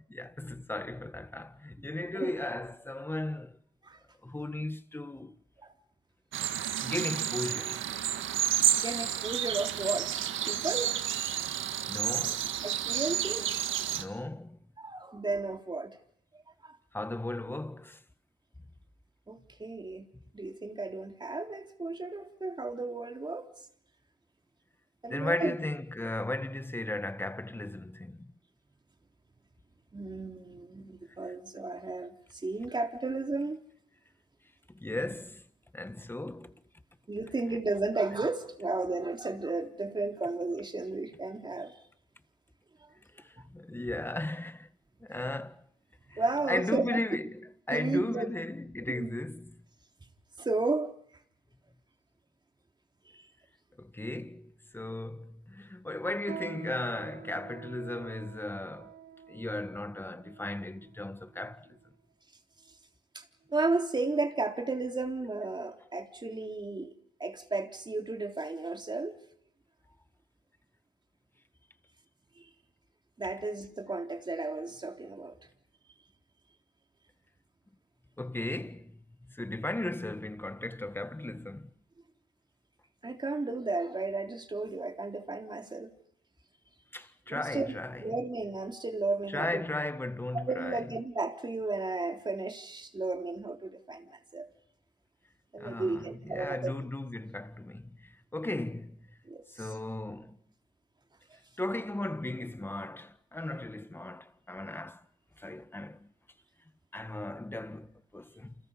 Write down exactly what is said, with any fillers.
Yeah, so sorry for that. Uh, you need to be uh, someone who needs to gain exposure. Get exposure of what? People? No, Experiences? no, Then of what? how the world works. Okay. Do you think I don't have exposure of the- how the world works? Then Then why do you why? think? Uh, why did you say that a capitalism thing? Hmm, because I have seen capitalism. Yes, and so You think it doesn't exist? Wow, then it's a di- different conversation we can have. yeah, uh, I Wow, do so believe it. I you do believe it could. exists. So, Okay, so why, why do you think uh, capitalism is uh, you are not uh, defined in terms of capitalism? no, I was saying that capitalism uh, actually expects you to define yourself. That is the context that I was talking about. Okay, so define yourself in context of capitalism. I can't do that, right? I just told you I can't define myself. I'm Try, still try, learning. I'm still learning. I try, will, try, but I don't will uh, cry. get back to you when I finish learning how to define myself. Then maybe we Uh, can have yeah, another. do do get back to me. Okay, Yes. so talking about being smart, I'm not really smart. I'm an ass. Sorry, I'm I'm a dumb person.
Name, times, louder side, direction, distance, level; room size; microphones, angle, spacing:
voice 1, 0.1-3.6 4.2-5.4 6.8-8.2 11.9-12.5 13.9-14.6 16.9-18.0 20.1-20.2 25.1-28.3 34.7-35.4 35.7-36.6 43.2-44.7 45.0-45.6 46.1-46.2 46.5-49.6 53.8-58.9 59.3-61.8 78.2-81.7 86.9-88.1 89.3-90.8 95.6-99.1 99.5-100.4 101.6-105.0 105.4-106.1 106.9-108.6, left 2 dB, 10° left, 1.7 m, -36 dB
sound 1, 6.3-14.0, right 11 dB, 75° right, 1.9 m, -31 dB
voice 2, 8.8-11.0 12.6-13.6 14.8-16.0 16.6-16.8 19.3-20.1 20.3-23.5 25.0-25.5 29.9-33.6 37.1-41.8 46.1-47.0 47.7-48.3 48.9-49.1 50.4-50.9 53.1-53.3 63.1-63.2 63.5-66.9 67.2-69.1 72.4-72.5 73.2-75.4 83.0-85.9 87.3-89.6 90.3-94.5 95.5-96.7 99.3-99.7, right 3 dB, 20° right, 3.6 m, -34 dB
sound 2, 56.3-61.9 62.6-62.8 63.5-63.8 64.2-64.3 65.1-65.2, right 8 dB, 45° right, 4.3 m, -48 dB
29.0 x 29.0 x 5.7 m
cardioid pair, 90°, 20 cm